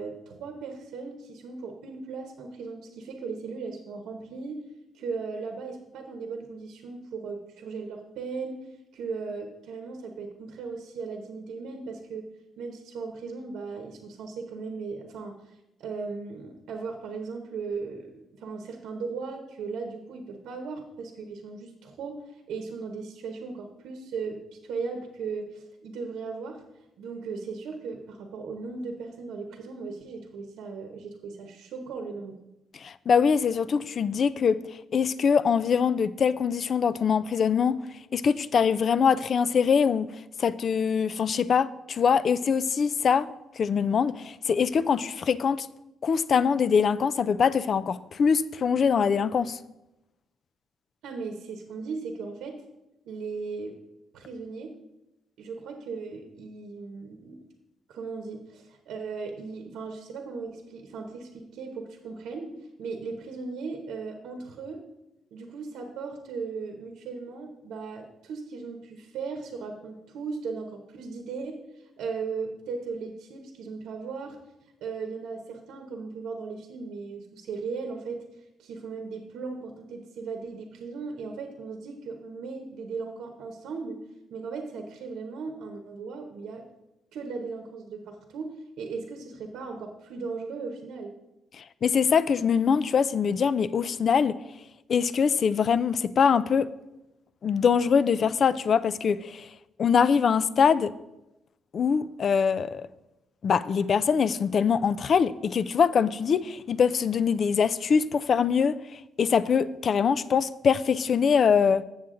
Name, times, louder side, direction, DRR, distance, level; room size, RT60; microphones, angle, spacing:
voice 1, 0.0-4.6 4.9-8.6 8.9-12.2 12.6-15.3 15.8-24.4 24.6-26.6 27.0-32.4 51.0-52.6 53.1-53.7 54.1-54.7 55.4-57.4 57.9-64.8 65.3-74.4 74.8-78.2 78.6-84.0 84.3-86.6 87.1-91.1, right 4 dB, 80° right, 3 dB, 0.9 m, -37 dB
voice 2, 32.7-34.6 34.9-37.8 38.1-40.1 40.4-45.7 46.0-49.6 91.6-94.4 94.9-96.7 97.4-99.5 99.8-100.9 101.7-102.9 103.4-111.8, left 6 dB, 50° left, 16 dB, 0.3 m, -23 dB
7.5 x 7.1 x 3.7 m, 0.93 s
cardioid pair, 90°, 0 cm